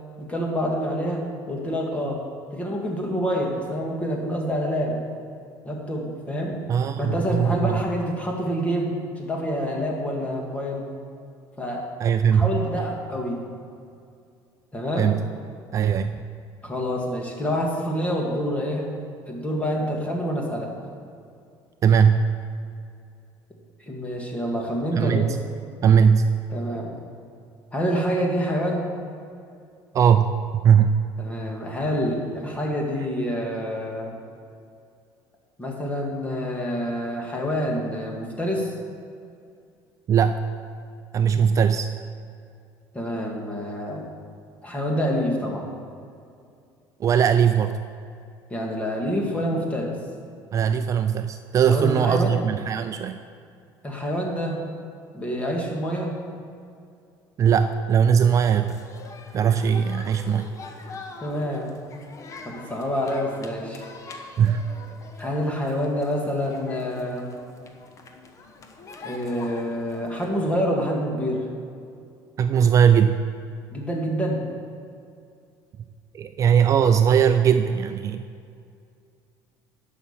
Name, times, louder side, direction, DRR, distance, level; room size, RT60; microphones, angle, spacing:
voice 1, 0.2-1.2 1.5-2.2 2.5-5.0 5.6-6.6 7.0-10.8 11.6-11.8 12.3-13.4 14.7-15.1 16.6-18.9 19.3-20.7 23.8-25.3 26.5-27.0 27.7-28.9 31.2-34.1 35.6-38.7 42.9-44.1 44.6-45.7 48.5-49.9 51.7-52.3 53.8-54.6 55.1-56.1 61.2-61.7 62.4-63.8 65.2-67.3 69.0-71.4 73.7-74.4, equal, 15° left, -1 dB, 2.0 m, -27 dB
voice 2, 6.7-7.8 12.0-12.6 15.0-15.2 15.7-16.2 21.8-22.3 25.0-25.4 25.8-26.3 29.9-30.3 30.6-30.9 40.1-40.4 41.1-41.9 47.0-47.7 50.5-53.2 57.4-58.8 59.3-60.5 64.4-64.7 72.4-73.2 76.1-78.2, right 7 dB, 40° right, 8 dB, 0.4 m, -19 dB
sound 1, 58.4-70.4, left 3 dB, 40° left, 1.1 m, -44 dB
11.0 x 6.0 x 7.3 m, 2.4 s
cardioid pair, 130°, 9 cm